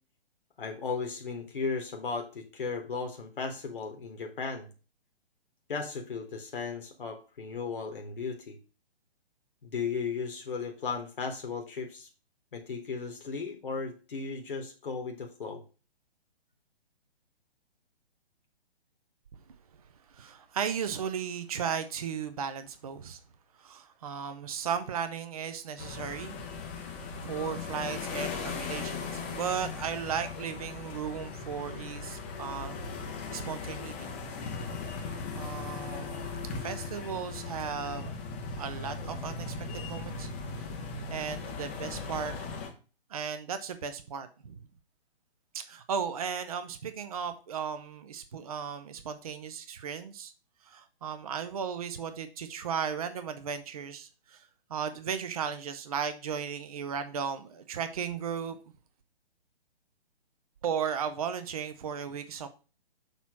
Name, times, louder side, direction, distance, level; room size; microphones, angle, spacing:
voice 1, 0.6-4.7 5.7-8.6 9.6-12.1 12.5-15.6, left 5 dB, 55° left, 1.1 m, -36 dB
voice 2, 20.1-23.2 23.6-26.4 27.2-34.3 35.0-36.2 36.6-38.1 38.6-40.3 41.1-42.4 43.1-44.6 45.5-50.3 50.6-58.6 60.6-62.5, right 7 dB, 35° right, 0.5 m, -36 dB
sound 1, 25.8-42.7, left 4 dB, 10° left, 0.5 m, -38 dB
6.6 x 3.0 x 5.9 m
figure-of-eight pair, 130°, 32 cm